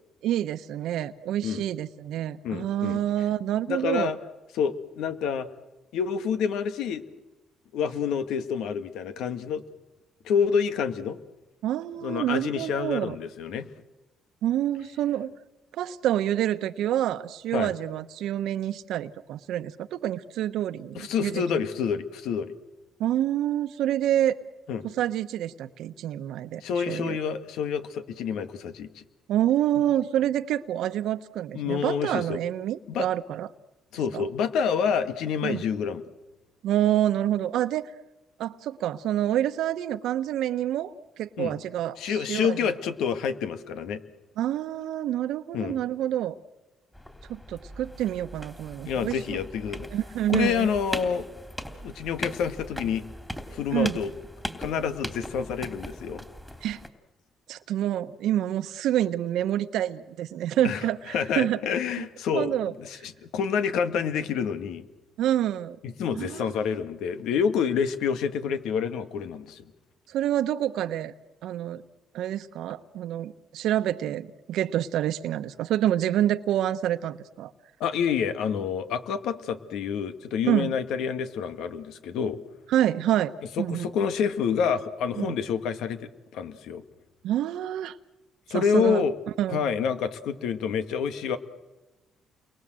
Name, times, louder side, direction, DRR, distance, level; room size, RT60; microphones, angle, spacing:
voice 1, 0.2-4.1 11.6-13.2 14.4-15.3 15.7-21.6 23.0-24.4 24.8-27.2 29.3-33.5 34.1-34.3 35.4-35.6 36.6-37.9 38.4-42.7 44.4-46.4 47.3-49.4 49.9-50.7 53.7-54.0 56.6-56.8 57.5-61.6 62.0-62.7 65.2-65.8 66.2-66.6 70.1-71.1 71.4-71.8 72.1-77.5 80.4-80.7 82.7-83.9 85.2-85.3 87.2-88.0 88.5-89.1 89.4-89.6, right 12 dB, 80° right, 12 dB, 1.1 m, -27 dB
voice 2, 2.4-3.0 3.7-4.2 4.5-5.5 5.9-7.0 7.7-9.6 10.3-11.2 12.0-13.7 17.5-17.7 21.0-22.5 24.7-24.8 26.6-29.0 31.5-32.4 32.9-33.1 33.9-36.0 41.4-41.5 42.0-44.0 45.5-45.8 48.9-49.9 50.3-51.3 51.8-53.0 53.5-54.1 54.6-56.2 60.6-60.8 61.1-62.5 62.9-64.8 65.8-69.7 77.8-82.4 83.6-86.8 88.5-89.2 89.5-91.4, left 7 dB, 80° left, 10 dB, 1.8 m, -28 dB
sound 1, 46.9-56.9, equal, 5° left, 3.1 m, -39 dB
30.0 x 23.0 x 7.8 m, 1.1 s
cardioid pair, 80°, 0 cm